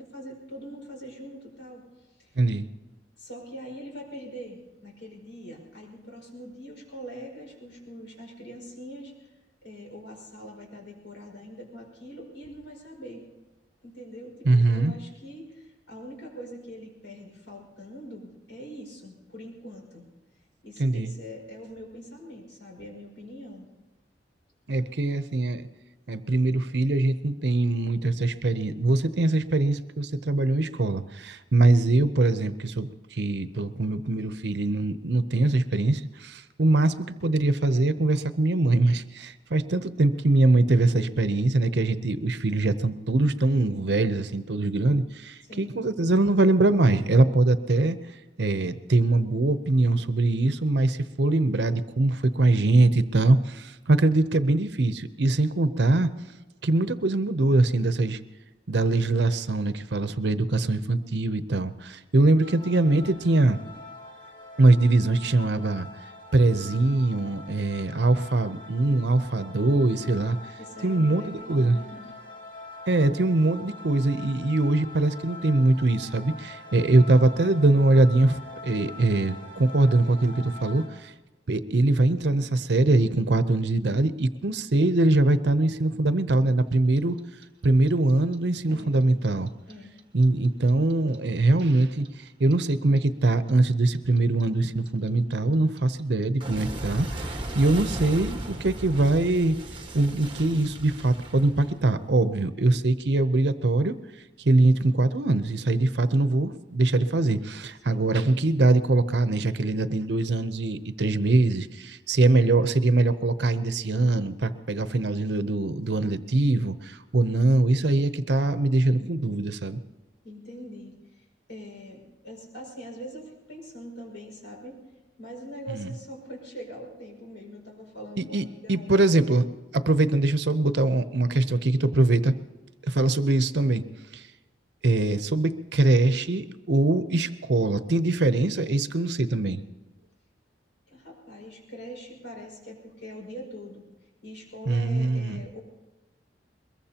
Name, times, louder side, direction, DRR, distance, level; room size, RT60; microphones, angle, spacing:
voice 1, 0.0-1.8 2.2-2.4 3.2-9.3 9.6-13.2 13.8-20.1 20.6-23.7 45.4-45.7 70.6-72.2 88.7-89.0 89.7-89.9 107.8-108.1 120.2-124.8 125.2-129.2 140.9-143.8 144.2-145.6, equal, 85° left, -1 dB, 5.8 m, -43 dB
voice 2, 2.4-2.7 14.4-15.0 20.8-21.1 24.7-25.7 26.1-48.0 48.4-56.1 56.6-58.2 58.7-63.6 64.6-65.9 66.3-70.4 70.8-71.8 72.9-81.1 81.5-87.2 87.6-89.5 90.1-99.6 99.9-103.9 104.4-119.8 125.7-125.9 128.2-129.4 129.7-132.3 132.9-133.8 134.1-134.3 134.8-139.6 144.7-145.4, right 2 dB, 70° right, 12 dB, 0.7 m, -23 dB
sound 1, 62.4-80.9, left 2 dB, 30° left, 4.7 m, -44 dB
Clock, 86.7-89.7 90.0-93.0 93.2-102.1, right 1 dB, 30° right, 1.5 m, -37 dB
22.5 x 21.5 x 2.9 m, 1.1 s
head